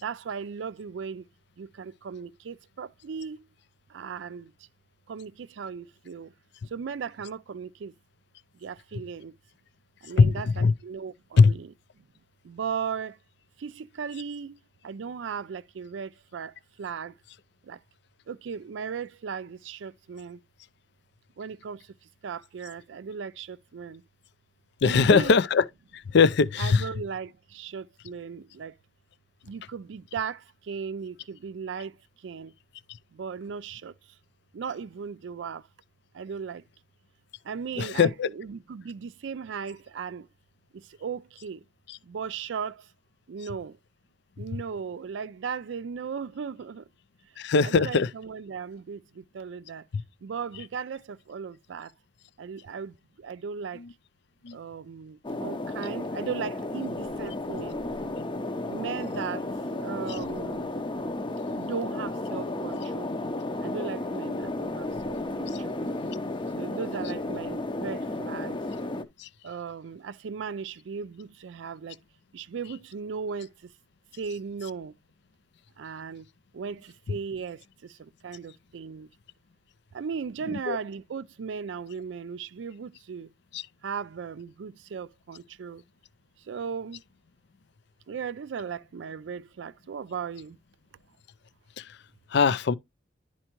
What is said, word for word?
That's why I love it when you can communicate properly and communicate how you feel. So men that cannot communicate their feelings, I mean that's like no for me. But physically, I don't have like a red fra- flag. Like, okay, my red flag is short men. When it comes to physical appearance, I don't like short men. I don't like short men. Like, you could be dark skin, you could be light skin, but not short. Not even dwarf. I don't like. I mean, I we could be the same height and it's okay, but short, no, no. Like that's a no. I don't like someone that I'm going to be taller than. But regardless of all of that, I I, I don't like um unkind. I don't like indecent men. Men that um don't have self control. I don't like men that don't have self control. So those are like my red flags. Um, as a man, you should be able to have like you should be able to know when to s- say no and when to say yes to some kind of thing. I mean, generally, both men and women, we should be able to have um, good self control. So, yeah, these are like my red flags. What about you? Ah, for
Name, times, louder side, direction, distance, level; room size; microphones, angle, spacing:
voice 1, 0.0-1.2 1.6-3.4 3.9-4.5 5.1-6.3 6.7-7.9 8.6-9.3 10.0-11.7 12.4-13.2 13.6-14.6 14.8-17.1 17.7-17.8 18.3-20.4 21.4-21.9 22.2-24.0 24.9-25.4 26.6-28.7 29.4-31.9 32.2-32.5 33.1-33.9 34.5-35.6 36.1-36.6 37.4-40.3 40.7-41.6 42.0-42.9 43.3-43.8 44.4-46.8 47.6-49.8 50.2-51.9 52.4-53.8 54.5-57.8 58.7-60.7 61.6-63.1 63.6-65.5 65.8-65.9 66.6-68.6 69.4-72.0 72.3-73.5 74.1-74.9 75.8-76.3 76.5-79.1 79.9-83.3 83.8-85.8 86.5-87.0 88.1-90.6, right 6 dB, 75° right, 0.4 m, -37 dB
voice 2, 10.2-10.7 11.4-11.5 24.8-25.6 25.9-26.8 37.8-38.3 41.9-42.0 47.4-48.1 53.8-53.9 54.4-54.6 60.1-60.2 69.2-69.3 80.7-80.8 83.5-83.6 91.8-91.9 92.3-92.7, left 5 dB, 65° left, 0.4 m, -21 dB
sound 1, 55.2-69.0, left 2 dB, 25° left, 0.7 m, -33 dB
11.0 x 4.3 x 3.0 m
head